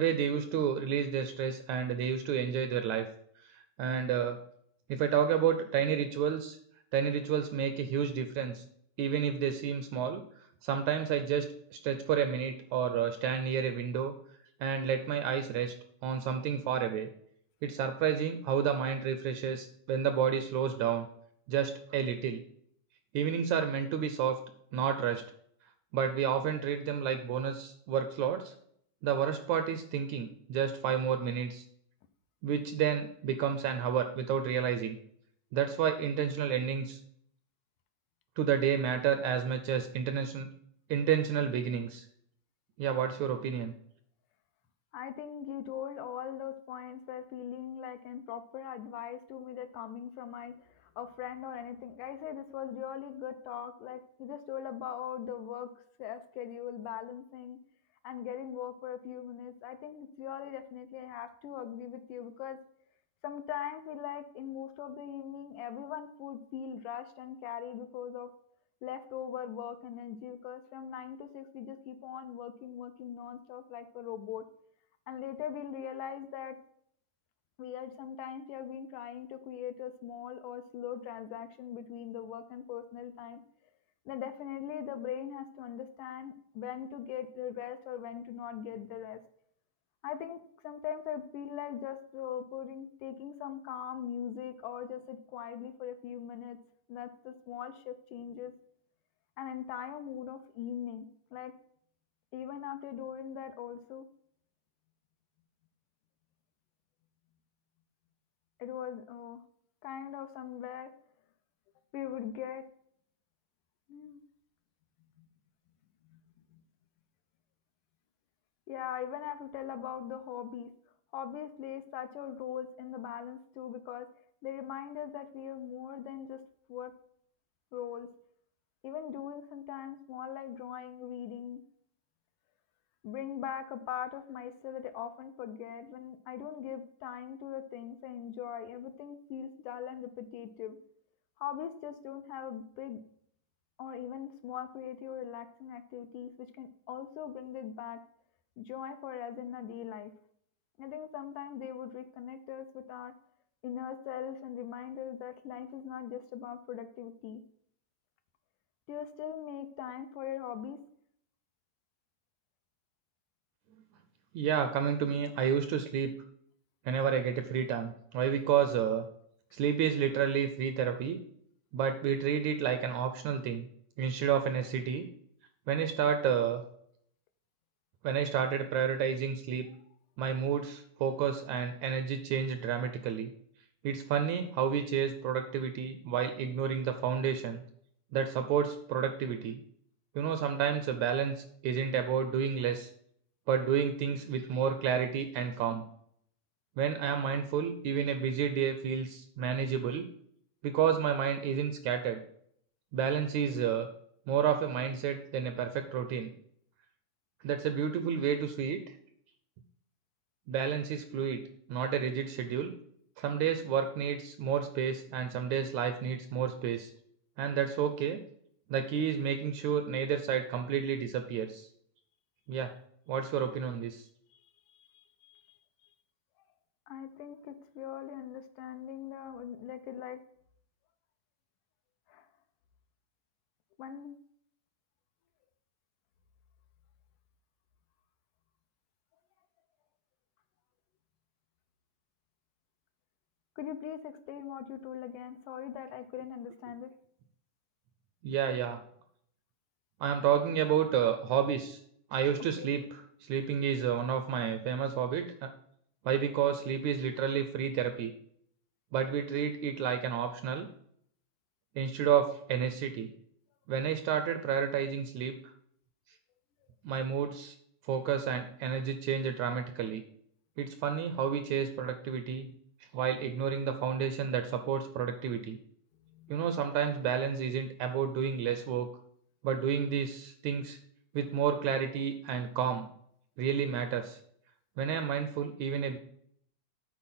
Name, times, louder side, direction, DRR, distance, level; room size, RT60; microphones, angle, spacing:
voice 1, 0.0-3.1 3.4-4.4 4.9-6.6 6.9-8.6 9.0-10.2 10.6-11.5 11.7-14.1 14.6-15.7 16.0-17.1 17.6-21.1 21.5-22.4 23.1-24.4 24.7-25.2 25.9-28.5 29.0-31.6 32.4-35.0 35.5-37.0 38.4-40.5 40.9-42.1 42.8-43.7 164.3-166.1 166.8-169.0 169.5-171.2 171.7-173.7 174.0-175.1 175.7-176.6 178.0-179.7 180.2-183.3 183.8-187.6 188.1-189.6 190.1-192.9 193.5-195.8 196.8-200.1 200.6-202.2 202.9-203.9 204.3-206.3 207.4-208.8 210.5-211.4 211.7-212.7 213.2-216.9 217.4-218.2 218.7-221.7 222.5-222.7 223.1-224.0 248.2-248.8 250.0-251.8 252.1-255.5 256.0-258.1 258.9-260.7 261.8-263.1 263.7-265.3 266.8-267.5 267.8-270.0 270.6-272.5 272.9-275.6 276.3-278.9 279.4-280.8 281.1-282.9 283.4-284.2 284.8-286.0, right 8 dB, 80° right, 8 dB, 1.7 m, -30 dB
voice 2, 44.9-55.7 56.0-57.6 58.0-62.6 63.2-68.3 68.8-74.4 75.1-76.6 77.6-83.4 84.1-89.2 90.0-96.6 96.9-98.5 99.4-101.5 102.3-104.1 108.6-109.4 109.8-110.9 111.9-112.6 113.9-114.2 115.2-115.3 116.1-116.2 116.5-116.6 118.7-120.7 121.1-124.1 124.4-126.4 126.7-126.9 127.7-128.1 128.8-131.6 133.0-140.8 141.4-143.0 143.8-148.0 148.6-150.1 150.8-153.1 153.6-157.4 158.9-160.8 224.3-225.6 226.9-230.2 232.1-232.3 233.8-234.2 243.6-246.9 252.6-252.7 276.0-276.4, left 10 dB, 85° left, 9 dB, 2.1 m, -41 dB
8.6 x 4.4 x 5.6 m, 0.66 s
omnidirectional pair, 3.7 m